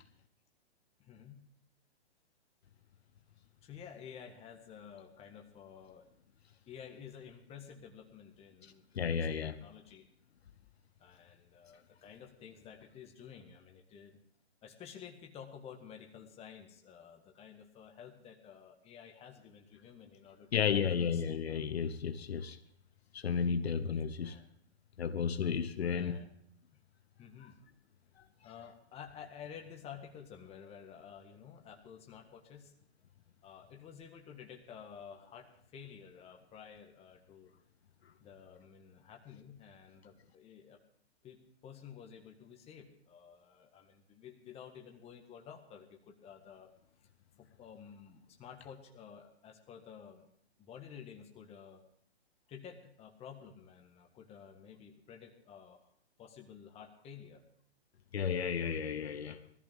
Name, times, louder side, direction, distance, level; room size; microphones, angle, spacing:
voice 1, 1.0-1.5 3.6-6.1 6.7-10.0 11.0-14.2 14.6-21.2 24.1-24.5 25.9-26.3 26.7-26.8 27.2-27.6 28.4-32.7 33.4-37.5 38.2-40.8 41.2-46.7 47.0-47.1 47.4-50.3 50.6-51.8 52.5-55.9 56.2-57.4, left 7 dB, 20° left, 1.8 m, -52 dB
voice 2, 9.0-9.6 20.5-22.6 23.1-24.4 25.0-26.2 58.1-59.4, left 7 dB, 65° left, 1.1 m, -33 dB
19.5 x 14.0 x 3.7 m
hypercardioid pair, 130°, 33 cm